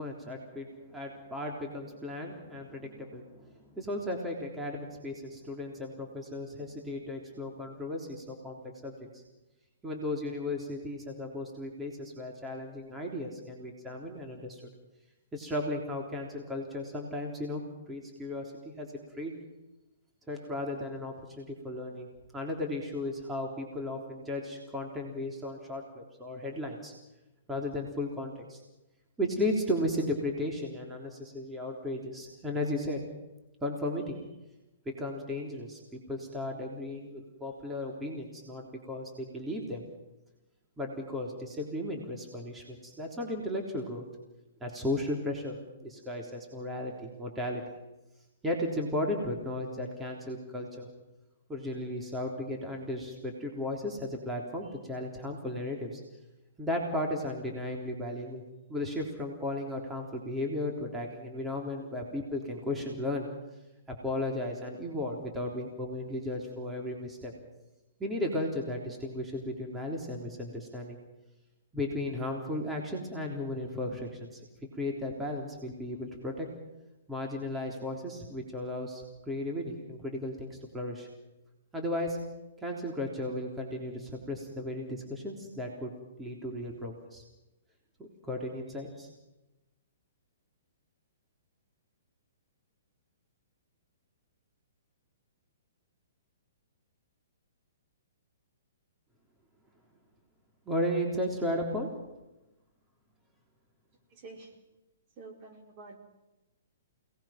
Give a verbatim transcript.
much at, bit, at art becomes bland and predictable. This also affects academic spaces. Students and professors hesitate to explore controversies or complex subjects. Even those universities are supposed to be places where challenging ideas can be examined and understood. It's troubling how cancel culture sometimes, you know, treats curiosity as a threat, threat rather than an opportunity for learning. Another issue is how people often judge content based on short clips or headlines rather than full context, which leads to misinterpretation and unnecessary outrages. And as you said, conformity becomes dangerous. People start agreeing with popular opinions not because they believe them, but because disagreement risks punishments. That's not intellectual growth. That's social pressure disguised as morality, mortality. Yet it's important to acknowledge that cancel culture originally sought to get undisputed voices as a platform to challenge harmful narratives. And that part is undeniably valuable. With a shift from calling out harmful behavior to attacking environment where people can question, learn, apologize, and evolve without being permanently judged for every misstep. We need a culture that distinguishes between malice and misunderstanding, between harmful actions and human imperfections. If we create that balance, we'll be able to protect marginalized voices, which allows creativity and critical things to flourish. Otherwise, cancel culture will continue to suppress the very discussions that could lead to real progress. So, got any insights? Got any insights to add upon? I see. So coming about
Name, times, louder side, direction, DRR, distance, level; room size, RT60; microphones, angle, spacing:
voice 1, 0.0-9.2 9.8-14.7 15.3-18.9 19.1-19.3 20.3-22.1 22.3-26.9 27.5-28.6 29.2-33.0 33.6-34.2 35.0-39.9 40.8-44.1 44.6-47.6 48.4-50.9 51.5-56.0 56.6-58.4 58.7-63.3 64.0-67.3 68.0-71.0 71.7-74.4 74.8-76.5 77.1-81.1 81.7-82.2 82.6-85.9 86.2-87.2 88.0-89.1 100.7-101.9, left 1 dB, 10° right, 1 dB, 3.6 m, -35 dB
voice 2, 104.1-104.5 105.2-106.0, right 3 dB, 35° right, 2 dB, 4.4 m, -48 dB
29.0 x 19.0 x 6.0 m, 1.0 s
hypercardioid pair, 145°, 0 cm